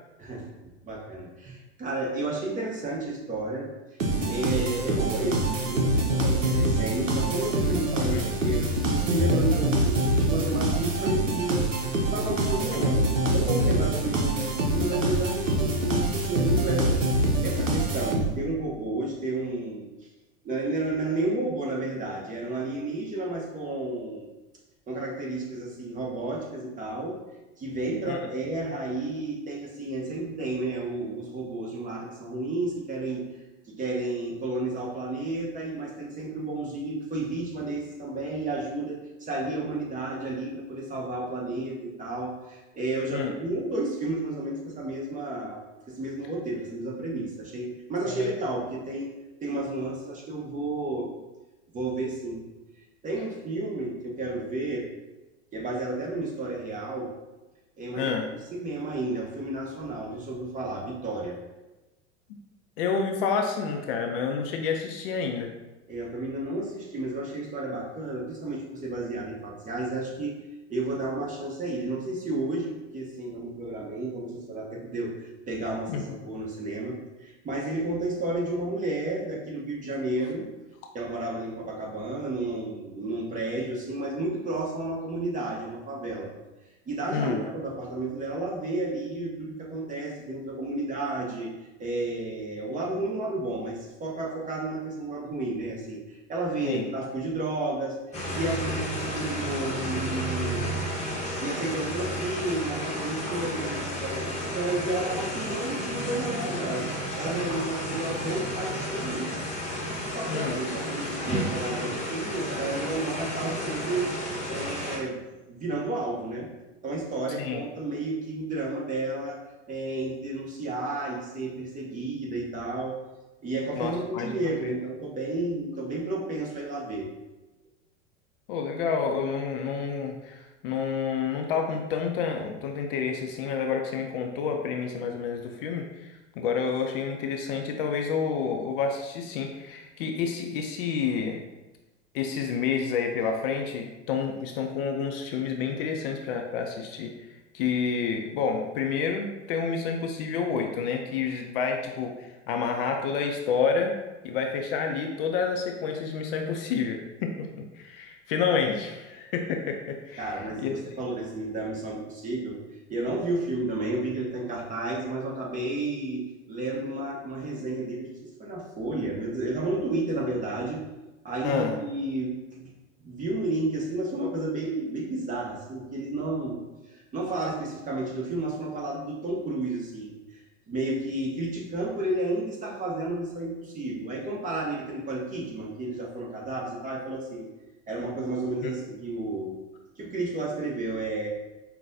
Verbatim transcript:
Bacana. Cara, eu achei interessante a história. É, eu conheço é, isso não foi porque me lembrou quando eu acho que foi que estava com o eu vou lembrar disso. Na verdade, essa questão de ter um robô, de ter um. Não era nem um robô, na verdade, era um alienígena, mas com, com características assim, robóticas e tal, que vem pra Terra e tem assim, sempre tem, né, os robôs de um lado que são ruins, que querem, que querem colonizar o planeta, mas tem sempre o bonzinho que foi vítima desses também e ajuda, se alia a humanidade ali para poder salvar o planeta e tal. É, eu já vi um ou dois filmes mais ou menos com essa mesma, com esse mesmo roteiro, com essa mesma premissa. Achei, mas achei legal, porque tem, tem umas nuances, acho que eu vou, vou ver sim. Tem um filme que eu quero ver, que é baseado até numa história real, é um cinema ainda, é um filme nacional, não sei se eu ouviu falar, Vitória. Eu ouvi falar sim, cara, mas eu não cheguei a assistir ainda. Eu também ainda não assisti, mas eu achei a história bacana, principalmente por ser baseada em fatos reais, acho que eu vou dar uma chance a ele. Não sei se hoje, porque assim, eu não programei, então não sei se vai dar tempo de eu pegar uma sessão boa no cinema, mas ele conta a história de uma mulher daqui do Rio de Janeiro, que ela morava ali em Copacabana, num, num prédio, assim, mas muito próximo a uma comunidade, uma favela. E da janela do apartamento dela, ela vê ali tudo que acontece dentro da comunidade, é, o lado ruim e o lado bom, mas foca, focado na questão do lado ruim, né, assim. Ela vê tráfico de drogas, e ela vê virando alvo, né? Então a história Sim. conta meio que o drama dela é, em denunciar e ser perseguida e tal. E é com a família negra, então tô bem, tô bem propenso a ir lá ver. Pô, legal, eu não, não, não, não tava com tanta, tanto interesse assim, mas agora que você me contou a premissa mais ou menos do filme, agora eu achei interessante e talvez eu, eu vá assistir sim. Que esse, esse, esses meses aí pela frente tão, estão com alguns filmes bem interessantes para assistir. Que, bom, primeiro tem o Missão Impossível oito, né? Que vai, tipo, amarrar toda a história e vai fechar ali todas as sequências de Missão Impossível. Finalmente. Cara, mas você falou desse da Missão Impossível, eu não vi o filme também, eu vi que ele tá em cartaz, mas eu acabei lendo uma, uma resenha dele, não sei se foi na Folha, eu tava no Twitter, na verdade, aí ah. eu vi um link assim, mas foi uma coisa bem, bem bizarra, assim, porque eles não, não falaram especificamente do filme, mas foram falar do Tom Cruise, assim, meio que criticando por ele ainda estar fazendo Missão Impossível. Aí compararam ele com a Nicole Kidman, que eles já foram casados e tal, e falou assim, era uma coisa mais ou menos assim que o, que o crítico lá escreveu, é...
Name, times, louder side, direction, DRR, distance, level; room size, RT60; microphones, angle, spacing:
voice 1, 0.2-3.7 4.0-11.7 12.1-13.0 13.2-17.0 17.4-19.9 20.4-24.3 24.9-27.2 27.6-33.3 33.6-45.6 45.9-49.1 49.4-51.1 51.7-52.4 53.0-54.9 55.5-57.1 57.8-58.1 58.5-61.4 65.9-70.4 70.7-80.5 80.9-86.3 86.9-91.5 91.8-98.0 98.3-100.7 101.4-106.9 107.2-109.5 110.0-114.1 114.5-116.5 116.8-119.4 119.7-123.0 123.4-127.1 160.2-162.6 162.9-168.1 168.4-170.8 171.2-172.7 173.0-176.6 176.9-187.4 187.9-189.5 190.0-191.3, right 2 dB, 20° right, -2 dB, 0.9 m, -32 dB
sound 1, 4.0-18.6, right 1 dB, 90° right, 0.6 m, -25 dB
voice 2, 58.0-58.3 62.8-65.5 75.9-76.0 87.1-87.4 96.6-96.8 110.3-110.6 117.4-117.6 123.8-124.3 124.6-124.7 128.5-141.4 142.1-147.1 147.5-154.0 154.2-160.9 171.4-171.8 188.6-188.7, left 6 dB, 50° left, 3 dB, 0.5 m, -29 dB
sound 2, 98.1-115.0, equal, 20° left, 1.0 m, -32 dB
5.2 x 2.2 x 2.6 m, 1.1 s
figure-of-eight pair, 85°, 37 cm